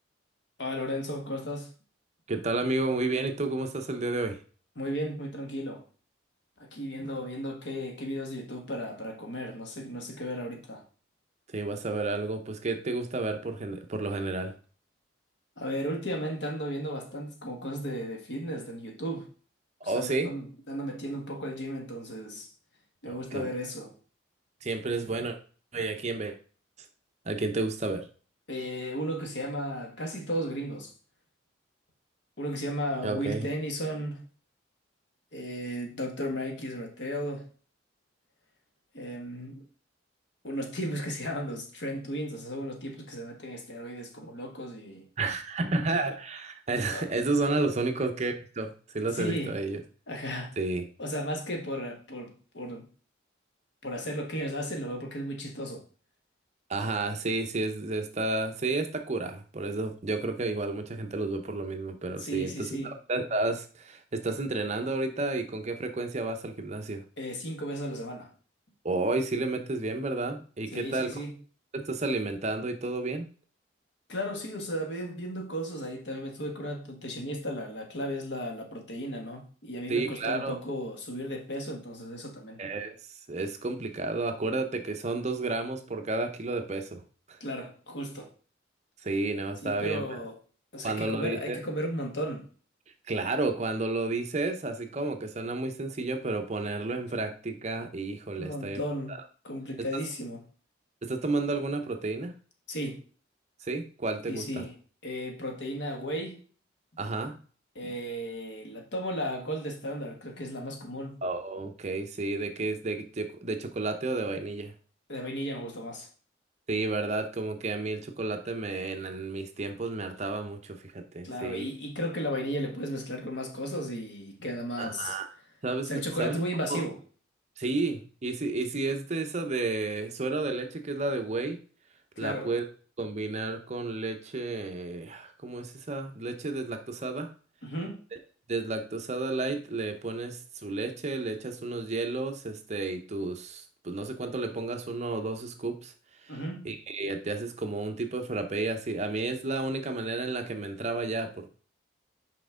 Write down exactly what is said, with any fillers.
Hola Lorenzo, ¿cómo estás? ¿Qué tal, amigo? Muy bien. ¿Y tú cómo estás el día de hoy? Muy bien, muy tranquilo. Aquí viendo, viendo qué, qué videos de YouTube para, para comer. No sé, no sé qué ver ahorita. Sí, vas a ver algo. Pues, ¿qué te gusta ver por, gen- por lo general? A ver, últimamente ando viendo bastantes como cosas de, de fitness en YouTube. O Oh, sea, me ando, sí. me ando metiendo un poco al gym, entonces me gusta ver Que eso. siempre es bueno. Oye, ¿a quién ve? ¿A quién te gusta ver? Eh, uno que se llama, casi todos gringos. Uno que se llama Ok. Will Tennyson, eh, doctor Mike Israel, em, unos tipos que se llaman los Trend Twins, o sea, son unos tipos que se meten esteroides como locos y Es- Esos son a los únicos que he visto. Sí los he visto a sí, ellos. ajá. Sí. O sea, más que por, por, por, por hacer lo que ellos hacen, lo veo porque es muy chistoso. Ajá, sí, sí, es, está, sí, está cura. Por eso yo creo que igual mucha gente los ve por lo mismo, pero sí. Sí, sí, Entonces, sí. ahorita estás, estás entrenando ahorita y ¿con qué frecuencia vas al gimnasio? Eh, cinco veces a la semana. Hoy sí le metes bien, ¿verdad? ¿Y qué Sí, sí, tal? ¿Cómo sí. te estás alimentando y todo bien? Claro, sí, o sea, ve- viendo cosas ahí, también estuve con una nutricionista, la, la clave es la, la proteína, ¿no? Y a mí me Sí, costó un claro. poco subir de peso, entonces eso también. Es, es complicado. Acuérdate que son dos gramos por cada kilo de peso. Claro, justo. Sí, no, Sí, está bien. pero, o sea, hay que Cuando lo comer, hay que dices, comer un montón. claro, cuando lo dices, así como que suena muy sencillo, pero ponerlo en práctica, Un híjole, está bien. montón, ¿Estás, complicadísimo. estás tomando alguna proteína? Sí, ¿Sí? ¿Cuál te sí, gusta? sí. Eh, proteína whey. Ajá. Eh, la tomo la Gold Standard, creo que es la más común. Oh, ok, sí, ¿de qué es? ¿De, de, de chocolate o de vainilla? De vainilla me gusta más. Sí, verdad, como que a mí el chocolate me, en, en mis tiempos me hartaba mucho, fíjate, Claro, y, sí. y creo que la vainilla le puedes mezclar con más cosas y queda más. O ¿Sabes, sea, el chocolate es sabes muy cómo? invasivo. Sí, y si, y si es de esa de suero de leche, que es la de whey, la Claro. puedes combinar con leche, ¿cómo es esa? Leche deslactosada. Ujú. Deslactosada light, le pones su leche, le echas unos hielos, este, y tus, pues no sé cuánto le pongas, uno o dos scoops. Ujú. Y, y te haces como un tipo de frappé así. A mí es la única manera en la que me entraba ya. Por...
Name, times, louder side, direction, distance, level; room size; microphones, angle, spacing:
voice 1, 0.6-1.7 4.8-5.8 6.7-10.8 15.6-19.3 19.8-22.5 23.0-23.9 28.5-30.9 32.4-34.2 35.3-37.5 38.9-39.6 40.4-45.1 46.9-47.1 49.1-49.5 50.1-50.6 51.0-52.9 53.8-55.8 62.2-62.9 67.2-68.3 70.7-71.3 74.1-82.6 87.4-88.3 89.6-90.4 90.7-92.5 98.4-99.1 99.4-100.4 102.7-103.0 104.3-104.7 105.0-106.4 107.7-111.2 115.1-116.1 121.2-125.2 125.8-127.0 132.2-132.5 137.6-138.0 146.3-146.6, equal, 65° left, 1.4 m, -35 dB
voice 2, 2.3-4.4 11.5-14.5 19.8-20.3 23.1-23.5 24.6-25.4 25.7-26.4 27.2-28.1 33.0-33.5 45.2-49.8 50.6-50.8 56.7-67.0 68.8-71.2 71.7-73.3 79.9-80.6 82.6-87.0 87.3-87.4 89.0-90.2 90.8-91.6 93.1-98.8 99.1-99.2 101.0-102.3 103.6-104.6 107.0-107.4 111.2-114.7 116.7-121.7 124.8-125.3 125.6-126.3 126.7-126.8 127.6-131.6 132.2-132.6 133.0-137.3 138.5-151.5, right 2 dB, 35° right, 0.7 m, -31 dB
5.9 x 5.1 x 3.6 m
head